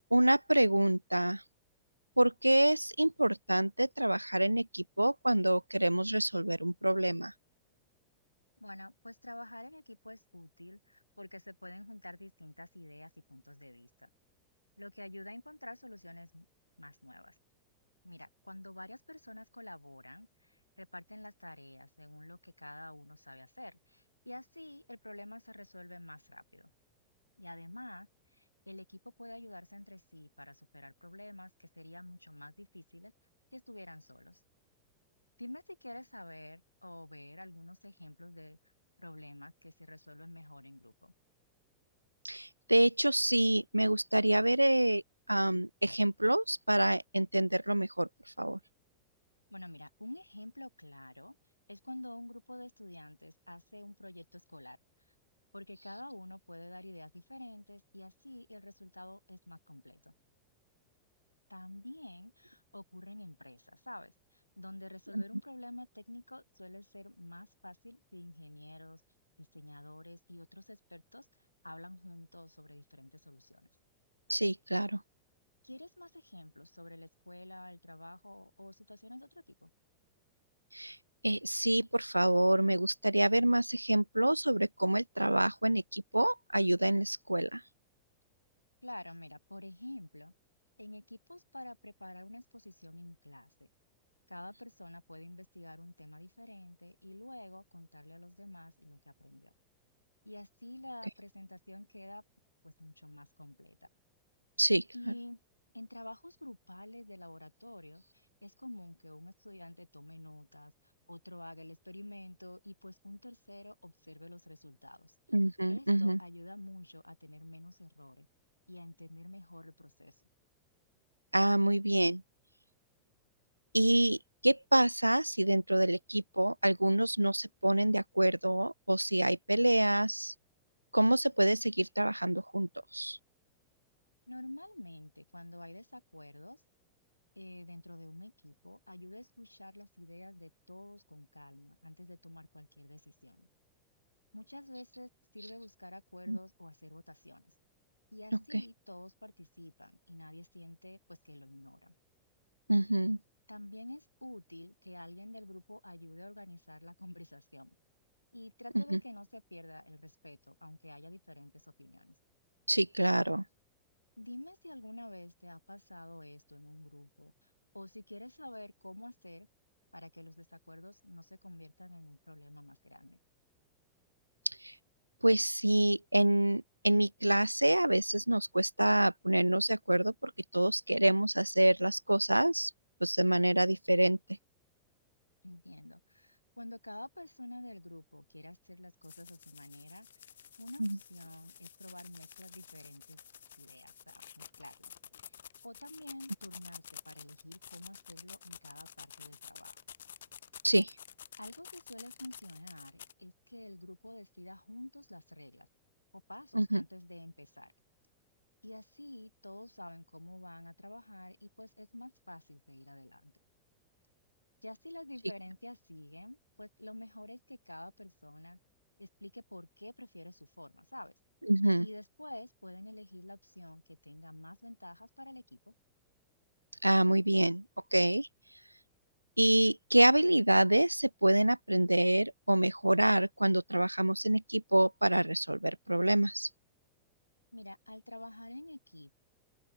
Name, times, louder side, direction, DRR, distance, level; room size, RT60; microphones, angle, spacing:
voice 1, 0.1-1.4 2.2-7.3 42.2-45.0 45.3-48.1 48.4-48.6 65.1-65.2 74.3-75.0 80.7-81.0 81.2-87.6 104.6-105.1 115.3-116.2 121.3-122.2 123.7-124.2 124.4-130.3 130.9-133.2 146.3-146.4 148.5-148.6 152.7-153.2 158.7-159.0 162.7-163.4 174.6-174.7 175.2-182.7 183.0-184.2 190.8-191.0 200.6-200.9 206.5-206.8 221.5-221.9 226.8-227.6 227.9-228.3 229.4-236.5, right 1 dB, 85° right, 0.4 m, -27 dB
voice 2, 8.6-14.1 14.8-16.5 16.8-17.4 18.0-26.7 27.4-33.1 33.5-34.4 35.4-38.6 39.0-41.1 49.5-51.4 51.7-54.8 55.5-60.1 61.5-69.0 69.4-71.3 71.6-73.7 75.6-79.7 88.8-90.3 90.8-93.5 94.3-99.5 100.2-102.2 102.6-103.8 104.9-105.4 105.7-110.7 111.1-115.1 115.7-118.3 118.7-120.2 134.3-136.6 137.4-143.5 144.3-147.5 148.1-152.0 153.5-157.8 158.3-161.5 161.8-162.2 164.2-167.3 167.7-169.5 169.9-173.2 185.4-190.3 190.6-193.2 193.6-194.9 195.2-195.4 195.6-199.8 201.4-205.7 206.1-207.7 208.6-213.3 214.6-218.6 219.0-221.1 221.8-225.7 237.5-239.2, left 1 dB, 85° left, 5.2 m, -49 dB
sound 1, 189.0-203.1, left 9 dB, 65° left, 1.0 m, -51 dB
open air
figure-of-eight pair, 90°, 0 cm